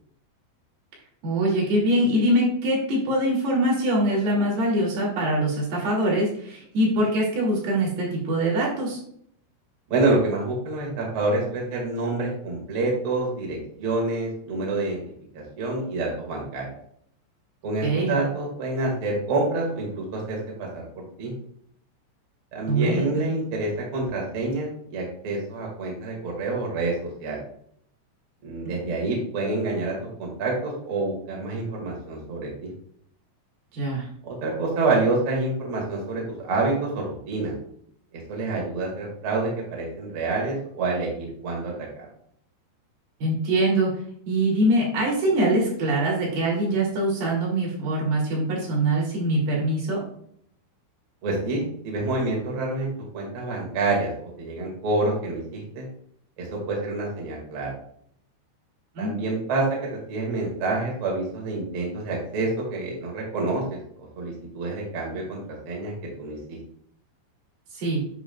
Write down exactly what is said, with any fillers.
Oye, qué bien. Y dime, ¿qué tipo de información es la más valiosa para los estafadores y por qué es que buscan este tipo de datos? Bueno, lo que más buscan los estafadores suele ser nombres completos, direcciones, número de identificación y datos bancarios. Con estos Ok, datos pueden hacer compras o incluso hacerse pasar por ti. muy bien. También les interesa contraseñas y accesos a cuentas de correo o redes sociales. Mm, Desde ahí pueden engañar a tus contactos o buscar más información sobre ti. Ya. Otra cosa valiosa es información sobre tus hábitos o rutinas. Eso les ayuda a hacer fraudes que parecen reales o a elegir cuándo atacar. Entiendo. Y dime, ¿hay señales claras de que alguien ya está usando mi información personal sin mi permiso? Pues sí, si ves movimientos raros en tus cuentas bancarias o te llegan cobros que no hiciste, eso puede ser una señal clara. ¿Mm? También pasa que recibes mensajes o avisos de intentos de acceso que no reconoces o solicitudes de cambio de contraseñas que tú no hiciste. Sí.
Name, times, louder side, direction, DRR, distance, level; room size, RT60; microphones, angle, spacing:
voice 1, 1.2-9.0 17.8-18.2 22.7-23.2 33.7-34.1 43.2-43.9 44.3-50.0 59.0-59.1 67.7-68.0, right 1 dB, 65° right, -4 dB, 4.3 m, -23 dB
voice 2, 9.9-15.0 15.3-16.7 17.6-21.3 22.5-27.4 28.4-32.7 34.2-37.5 38.1-42.1 51.2-55.9 56.4-57.7 59.0-65.4 65.7-66.6, right 2 dB, 45° right, -1 dB, 1.8 m, -27 dB
8.8 x 6.1 x 2.3 m, 0.67 s
omnidirectional pair, 5.0 m